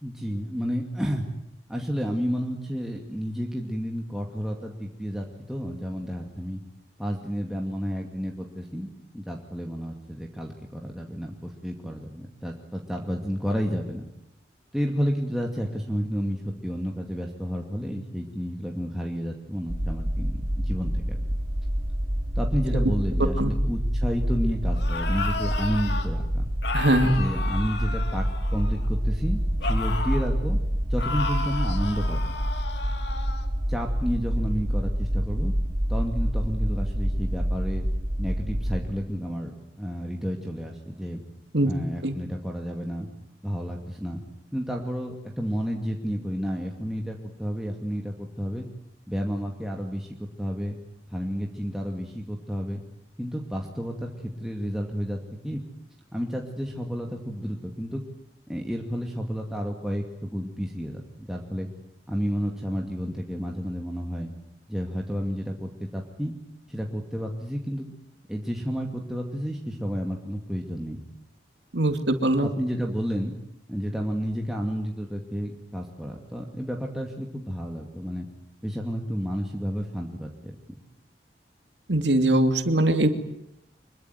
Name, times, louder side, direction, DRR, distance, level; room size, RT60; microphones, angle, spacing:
voice 1, 0.0-1.2 1.7-6.6 7.0-14.0 14.7-21.2 22.4-26.5 27.0-30.6 30.9-32.3 33.7-35.5 35.9-37.9 38.2-39.5 39.8-41.2 41.6-43.1 43.4-44.2 44.5-48.7 49.1-50.1 50.4-50.8 51.1-52.8 53.2-55.2 55.4-55.6 56.1-58.0 58.5-61.7 62.1-64.3 64.7-66.3 66.7-67.9 68.3-71.0 72.4-73.3 73.7-78.3 78.6-80.7, equal, ahead, 0 dB, 2.4 m, -31 dB
sound 1, 19.7-38.9, equal, 55° right, 2.7 m, -27 dB
sound 2, 24.7-26.1 26.6-28.9 29.6-30.3 31.0-33.5, left 3 dB, 75° left, 3.0 m, -33 dB
voice 2, 26.7-27.2 41.5-41.7 42.0-42.2 71.7-72.5 81.9-83.1, right 1 dB, 90° right, 7 dB, 2.6 m, -21 dB
25.0 x 23.0 x 9.4 m, 0.79 s
head